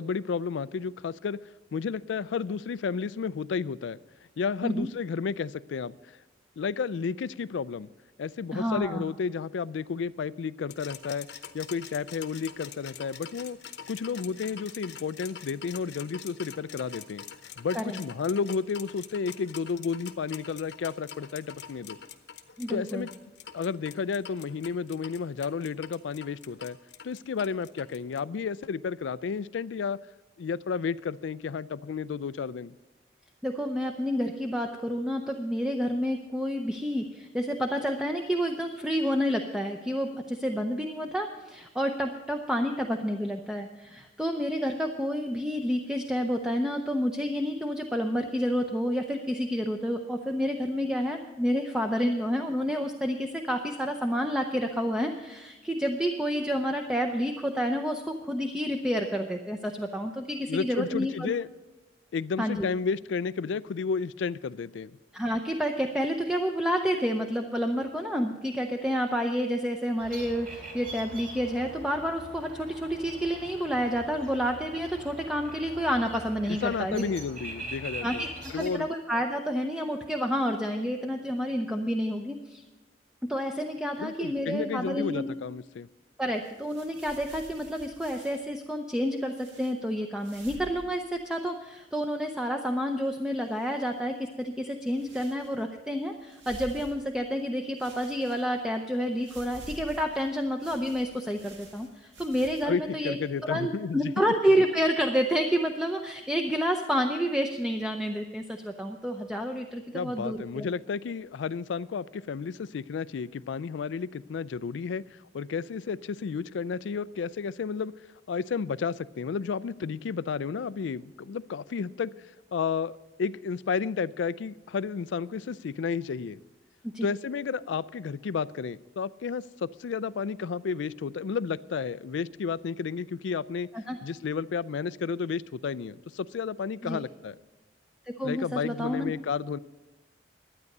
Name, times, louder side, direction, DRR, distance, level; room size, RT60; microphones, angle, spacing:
voice 1, 0.0-1.4 1.7-4.0 4.4-5.9 6.6-7.9 8.2-11.3 11.5-13.6 13.9-17.2 17.6-22.0 22.7-23.1 23.5-26.8 27.0-30.0 30.4-32.7 60.5-61.5 62.1-64.9 76.5-78.9 84.0-85.9 102.6-104.1 109.9-117.9 118.3-122.1 122.5-126.4 127.0-133.7 134.0-137.4 138.2-139.6, left 5 dB, 85° left, 18 dB, 0.4 m, -32 dB
voice 2, 8.5-9.0 17.7-18.0 22.6-23.1 33.4-61.3 62.4-62.7 65.1-77.0 78.0-82.6 83.2-85.3 86.2-103.2 103.5-110.7 126.8-127.1 133.7-134.0 136.8-137.0 138.1-139.1, equal, 5° right, 3 dB, 0.6 m, -29 dB
sound 1, 10.7-28.2, left 8 dB, 70° left, 0.9 m, -45 dB
sound 2, 70.0-78.7, right 1 dB, 50° right, 3.6 m, -43 dB
sound 3, 86.3-88.5 89.3-89.8 90.2-90.8 91.1-91.2 91.7-92.3 93.3-94.0 94.8-95.7 96.2-97.4 97.8-98.8 99.2-102.7, right 1 dB, 90° right, 1.9 m, -49 dB
12.5 x 9.5 x 6.6 m, 1.1 s
head